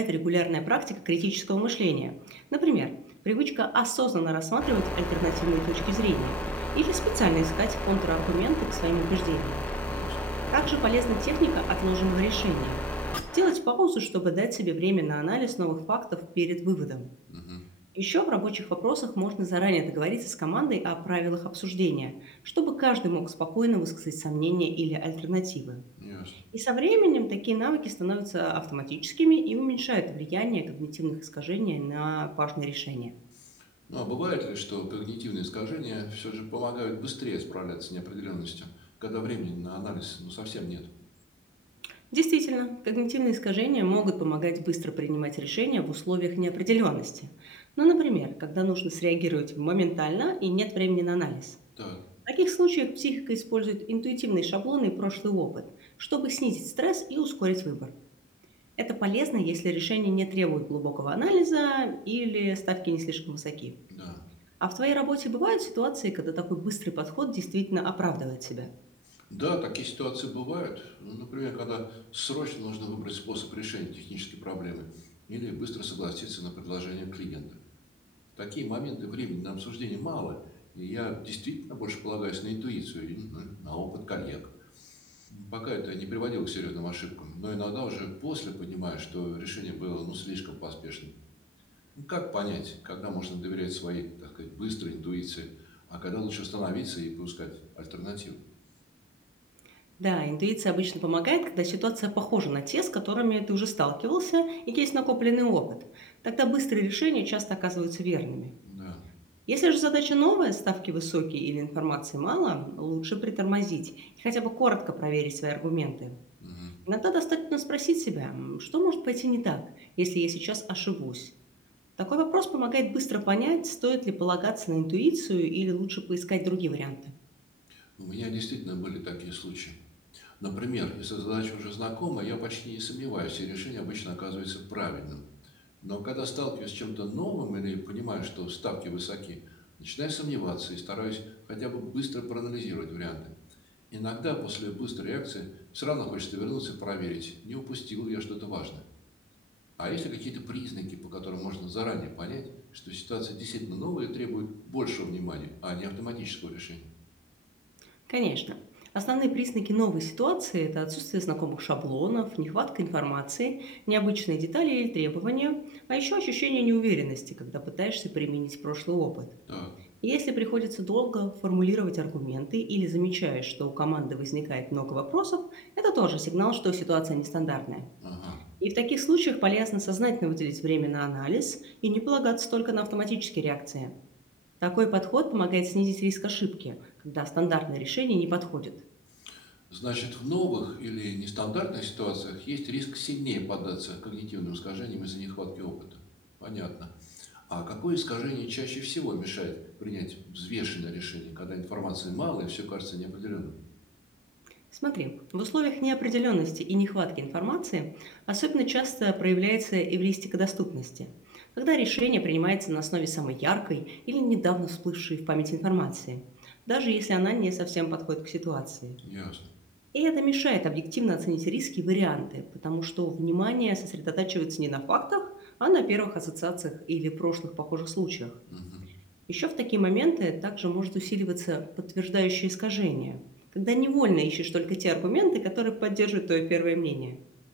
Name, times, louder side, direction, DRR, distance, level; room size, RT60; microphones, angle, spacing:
voice 1, 0.0-2.9 3.3-9.6 10.5-12.8 13.3-17.1 17.9-25.8 26.3-33.1 42.1-51.5 52.3-55.5 56.1-57.9 58.8-63.7 64.6-68.7 100.0-105.7 106.0-108.5 109.5-116.1 116.9-119.6 120.0-121.3 122.0-127.0 158.1-158.4 158.9-169.2 170.0-177.9 178.6-183.9 184.6-186.7 187.0-188.7 204.8-219.0 219.9-225.3 225.6-228.3 229.3-231.6 232.0-233.2 233.5-237.2, right 3 dB, 80° right, 9 dB, 0.6 m, -27 dB
sound 1, 4.6-13.5, equal, 10° left, 0.6 m, -32 dB
voice 2, 9.8-10.2 17.3-17.6 26.0-26.3 33.9-40.9 51.8-52.0 63.9-64.2 69.3-74.8 75.3-77.4 78.4-80.4 80.7-84.4 84.8-91.1 92.0-98.4 108.6-109.0 116.4-116.7 127.7-129.7 130.1-135.2 135.8-139.4 139.8-143.2 143.9-145.5 145.7-148.8 149.8-152.5 152.8-156.9 169.5-169.7 178.0-178.4 189.2-196.0 196.4-196.7 197.1-203.5 219.0-219.4 228.5-228.8, left 1 dB, 85° left, 1 dB, 1.5 m, -35 dB
10.5 x 4.2 x 3.8 m, 0.75 s
head